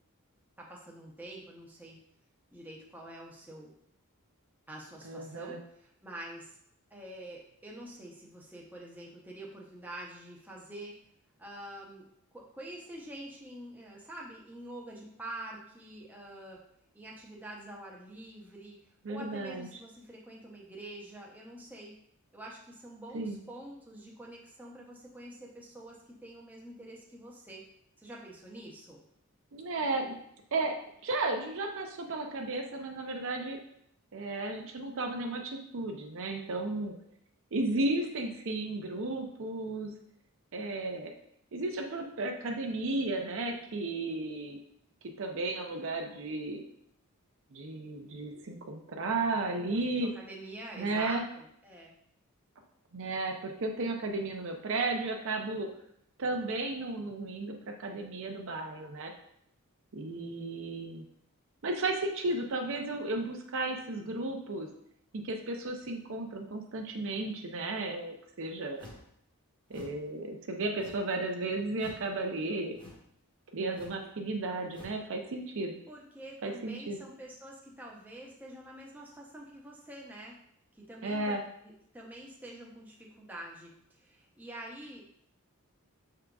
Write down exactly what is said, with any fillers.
tá passando um tempo, eu não sei direito qual é o seu, a sua situação, uhum. mas é, eu não sei se você, por exemplo, teria oportunidade de fazer, um, conhecer gente, em, sabe, em yoga de parque, uh, em atividades ao ar livre, uhum. ou até mesmo se você frequenta uma igreja, eu não sei. Eu acho que são bons Sim. pontos de conexão para você conhecer pessoas que têm o mesmo interesse que você. Você já pensou nisso? É, é já, já passou pela cabeça, mas na verdade é, a gente não toma nenhuma atitude, né? Então, existem sim grupos, é, existe a academia, né? Que, que também é um lugar de, de, de se encontrar ali. Academia, né? Exato. É, porque eu tenho academia no meu prédio e acabo também não, não indo para academia do bairro, né? E... Mas faz sentido, talvez eu, eu buscar esses grupos em que as pessoas se encontram constantemente, né? Que seja... É, você vê a pessoa várias vezes e acaba ali criando uma afinidade, né? Faz sentido. Porque faz também sentido. São pessoas que talvez estejam na mesma situação que você, né? Que também, é. que também estejam com dificuldade. E aí,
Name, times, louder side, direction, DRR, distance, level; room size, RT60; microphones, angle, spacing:
voice 1, 0.6-2.0 2.5-3.7 4.7-6.6 6.9-10.9 11.4-12.1 12.3-16.6 16.9-18.8 19.1-21.9 22.3-27.6 28.0-29.0 49.6-51.9 75.9-80.4 80.7-81.4 81.6-85.0, right 1 dB, 10° right, -3 dB, 0.7 m, -46 dB
voice 2, 5.0-5.6 19.1-19.7 23.1-23.4 29.5-30.1 30.5-30.7 31.0-33.6 34.1-36.9 37.5-39.9 40.5-41.1 41.5-44.6 45.2-46.6 47.5-50.1 50.8-51.2 52.9-55.7 56.2-59.1 59.9-61.0 61.6-64.7 65.1-68.9 69.7-72.8 73.5-75.8 76.4-77.0 81.0-81.4, right 2 dB, 60° right, 3 dB, 0.5 m, -34 dB
sound 1, 68.8-69.1 69.7-70.0 70.8-71.2 71.7-72.1 72.7-73.1 73.7-74.0 74.7-75.0, left 1 dB, 20° left, 0.9 m, -50 dB
5.7 x 3.7 x 2.3 m, 0.71 s
head